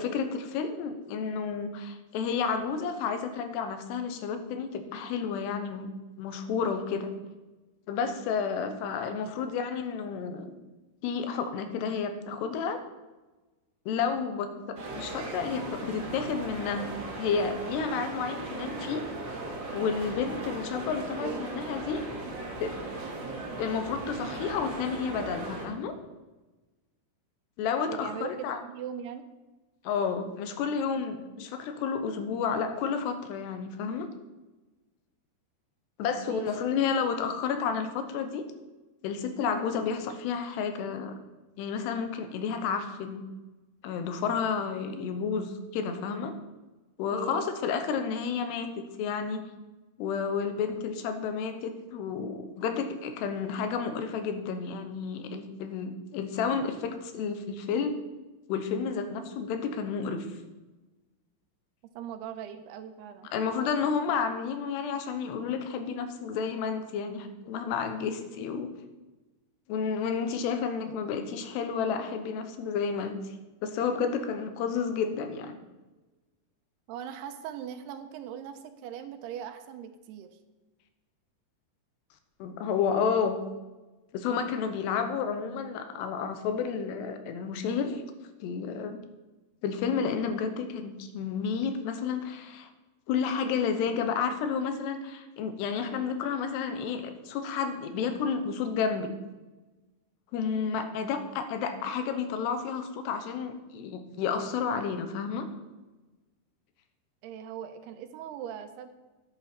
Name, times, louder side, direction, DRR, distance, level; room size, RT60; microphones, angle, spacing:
voice 1, 0.0-5.9 6.2-7.1 7.9-10.5 11.0-12.8 13.9-19.0 19.7-22.0 22.6-22.7 23.6-25.9 27.6-28.6 29.8-34.1 36.0-38.5 39.0-41.2 41.6-43.2 43.8-46.3 47.0-49.5 50.0-58.0 58.5-60.3 63.3-68.7 69.7-73.2 73.6-75.6 82.4-83.4 84.1-88.0 88.4-89.0 89.6-92.7 93.1-99.1 100.3-105.5, left 6 dB, 90° left, 8 dB, 3.1 m, -31 dB
sound 1, 14.8-25.7, right 2 dB, 40° right, 1.9 m, -38 dB
voice 2, 27.9-29.3 36.2-36.5 47.1-47.6 62.0-63.3 76.9-80.4 107.2-108.9, right 9 dB, 80° right, 8 dB, 2.7 m, -40 dB
11.0 x 10.0 x 4.4 m, 1.2 s
omnidirectional pair, 4.7 m